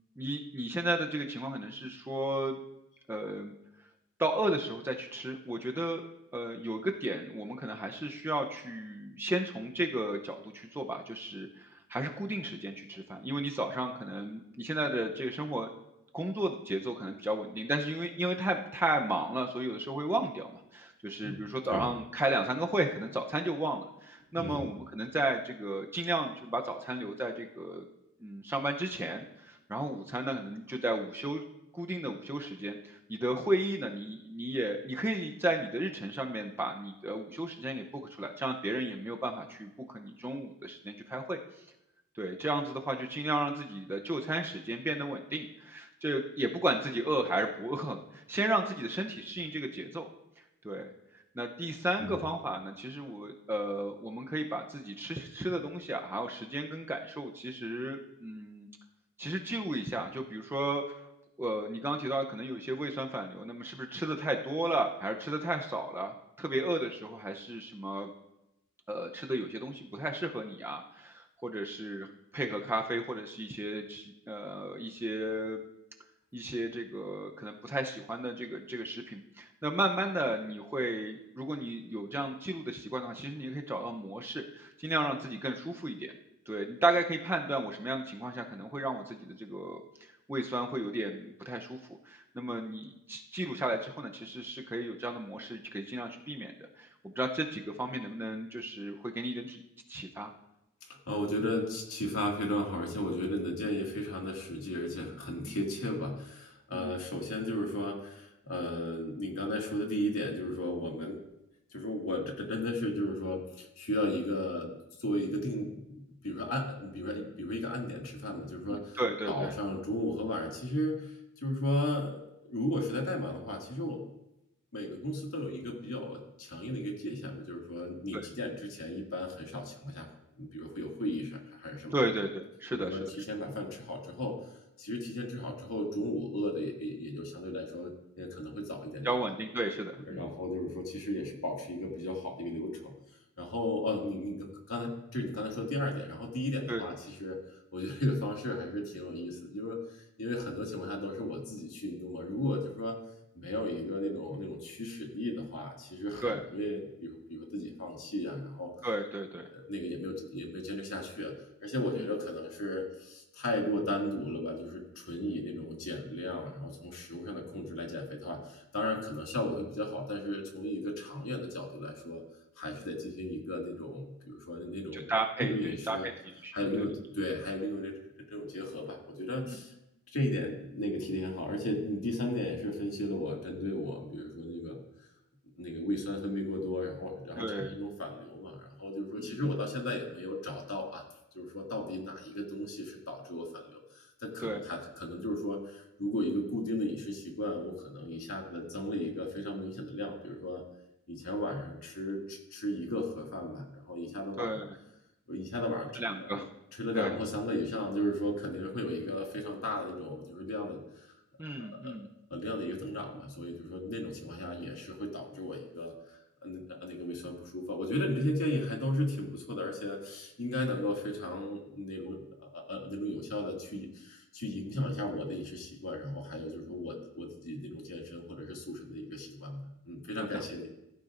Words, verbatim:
你你现在的这个情况可能是说，呃，到饿的时候再去吃。我觉得，呃，有一个点我们可能还是需要去先从这个角度去做吧，就是还是固定时间去吃饭。因为你早上可能你现在的这个生活工作的节奏可能比较稳定，但是因为因为太太忙了，所以有的时候会忘掉嘛。就是比如说早哦，上开两三个会，可能早餐就忘了。那么我嗯，们可能在这个尽量就是把早餐留在这个，嗯，上班之前，然后午餐呢，可能就在午休固定的午休时间。你的会议呢，你你也你可以在你的日程上面把你的午休时间给 book 出来，这样别人也没有办法去 book 你中午的时间去开会。对，这样子的话就尽量让自己的就餐时间变得稳定。这也不管自己饿还是不饿，先让自己的身体适应这个节奏。对，那第三个嗯，方法呢，其实我呃，我们可以把自己吃吃的东西啊，还有时间跟感受，其实嗯，其实记录一下。就比如说，呃，你刚刚提到可能有一些胃酸反流，那么是不是吃的太多了，还是吃的太少了？特别饿的时候还是什么，呃，吃的有些东西不太适合你啊，或者是配合咖啡，或者是一些其呃，一些一些这个可能不太喜欢的这个这个食品。那慢慢的你会如果你有这样记录的习惯的话，其实你也可以找到模式，尽量让自己更舒服一点。对，你大概可以判断我什么样的情况下可能会让我自己的这个胃酸会有点不太舒服。那么你记记录下来之后呢，其实是可以有这样的模式，可以尽量去避免的。我不知道这几个方面能不能就是会给你一点启启发？呃，我觉得启启发非常好，而且我觉得你的建议非常的实际，而且很贴切吧。呃，嗯，首先就是说，呃，你刚才说的第一点就是说我们就是说我这真的是就是说需要一个作为一个定比如说按比如说比如说一个按点吃饭嘛，就是说对对对，早上、中午和晚上，其实就是说如果实在太忙的话，其实我每个公司都有一个比较强硬的一个界限嘛，就是说你对，几点之前一般很少情况下，你比如会有会议是还是什么的，对对对，是就是说的是的是的，提前把饭吃好之后，其实提前吃好之后，中午饿的也也也就相对来说也可能会早一点点。比较稳定，对，是的，然嗯，后就是说其实也是保持一个比较好的一个流程。然后，呃，你你刚刚才这是你刚才说的第二点，然后第一点的对，话，其实我觉得这个方式还是挺有意思的，因为因为很多情况下都是我自己去弄嘛，如果就是说没有一个那种那种驱使力的话，其实很对，容易比如比如自己放弃啊，然后，对对对，呃，那个也没有也没有坚持下去。而且我觉得可能是太过单独了吧，就是纯以那种减量，然后从食物上的控制来减肥的话，当然可能效果会比较好，但是从一个长远的角度来说，还是得进行一个那种，比如说那就种搭配，对，搭配进去，还有那种对，对，还有那种这这种结合吧。我觉得嗯，这一点那个提的很好，而且你第三点也是分析了我针对我，比如说那个那个胃酸分泌过多，然后然后产生对，一种反流嘛，然后就是说，其实我到现在也没有找到啊，就是说到底哪一个东西是导致我反流。但可对，还可能就是说，如果一个固定的饮食习惯，我可能一下子增了一个非常明显的量，比如说以前晚上吃吃吃一个盒饭吧，然后一下子晚上对，我一下子晚上吃这两个，吃了对，两个或三个以上，就是说肯定会有一个非常大的一种就是量的嗯嗯，呃，量的一个增长嘛，所以就是说那种情况下也是会导致我一个，呃，那个那个胃酸不舒服。我觉得你这些建议还都是挺不错的，而且应该能够非常那种呃呃那种有效的去去影响一下我的饮食习惯，然后还有就是说我我自己那种健身或者是塑身的一个习惯吧。嗯，非常感谢你。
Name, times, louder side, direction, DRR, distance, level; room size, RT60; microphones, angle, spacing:
voice 1, 0.2-2.6 3.1-3.5 4.2-6.1 6.3-15.7 16.1-27.9 28.2-31.4 31.7-41.6 42.1-50.1 50.6-50.9 51.3-58.7 59.2-60.8 61.4-68.1 68.9-72.1 72.3-75.6 76.3-86.1 86.5-89.8 90.3-99.6 99.9-100.3 105.5-105.6 106.7-106.9 118.6-119.5 128.1-128.3 131.9-133.0 139.0-140.3 146.7-146.9 156.2-156.4 158.8-159.5 161.9-162.1 174.9-176.1 176.4-176.8 179.5-179.6 187.4-187.7 189.2-189.3 194.4-194.6 204.4-204.7 205.9-206.5 207.0-207.1 211.4-212.1 224.7-224.9 230.3-230.4, right 1 dB, 10° right, 3 dB, 0.7 m, -34 dB
voice 2, 24.3-24.7 52.0-52.2 100.8-111.2 111.7-119.0 119.3-121.1 121.4-124.0 124.7-130.1 130.4-132.0 132.7-134.4 134.8-137.9 138.2-139.1 140.1-142.9 143.4-147.4 147.7-153.0 153.3-158.7 159.5-161.3 161.6-172.2 172.6-175.1 175.4-176.1 176.5-179.7 180.1-184.8 185.6-191.0 191.3-200.6 201.1-204.5 205.3-206.4 206.7-210.8 211.7-211.9 212.3-230.7, left 1 dB, 70° left, 0 dB, 2.2 m, -35 dB
16.0 x 12.5 x 2.6 m, 0.87 s
head